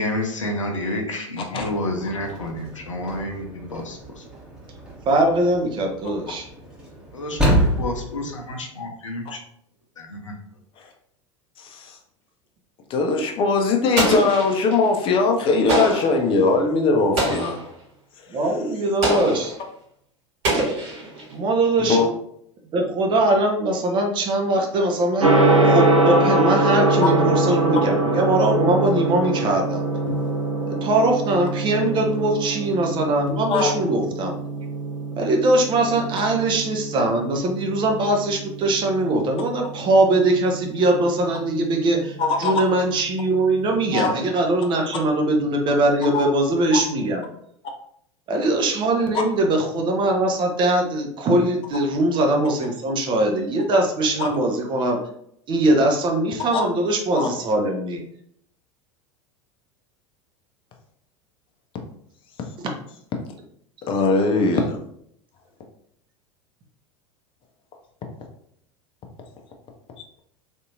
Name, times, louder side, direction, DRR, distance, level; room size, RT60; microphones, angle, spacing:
voice 1, 0.0-4.2 7.1-9.4 10.0-10.4, left 1 dB, 80° left, 3 dB, 0.6 m, -29 dB
sound 1, 1.6-8.5, equal, 5° right, 1.1 m, -28 dB
voice 2, 5.1-6.5 18.3-19.6 21.3-22.0 22.7-25.3 25.6-29.8 30.7-34.4 35.2-47.2 48.3-55.0 55.5-58.0, right 2 dB, 30° right, 2 dB, 0.7 m, -21 dB
voice 3, 11.6-12.0 12.9-17.6 18.2-18.4 21.8-22.1 33.5-33.7 42.2-42.5 43.9-44.1 46.1-46.2 49.1-49.2 54.2-54.3 56.5-56.6 57.2-57.3 63.9-64.8, left 4 dB, 35° left, 3 dB, 0.6 m, -20 dB
Explosion, 13.9-14.9 15.7-16.2 17.2-17.7 19.0-19.6 20.4-21.3, right 2 dB, 55° right, 1.5 m, -24 dB
Gong, 25.2-44.2, right 2 dB, 90° right, 0.5 m, -24 dB
3.4 x 2.7 x 2.7 m, 0.69 s
figure-of-eight pair, 80°, 16 cm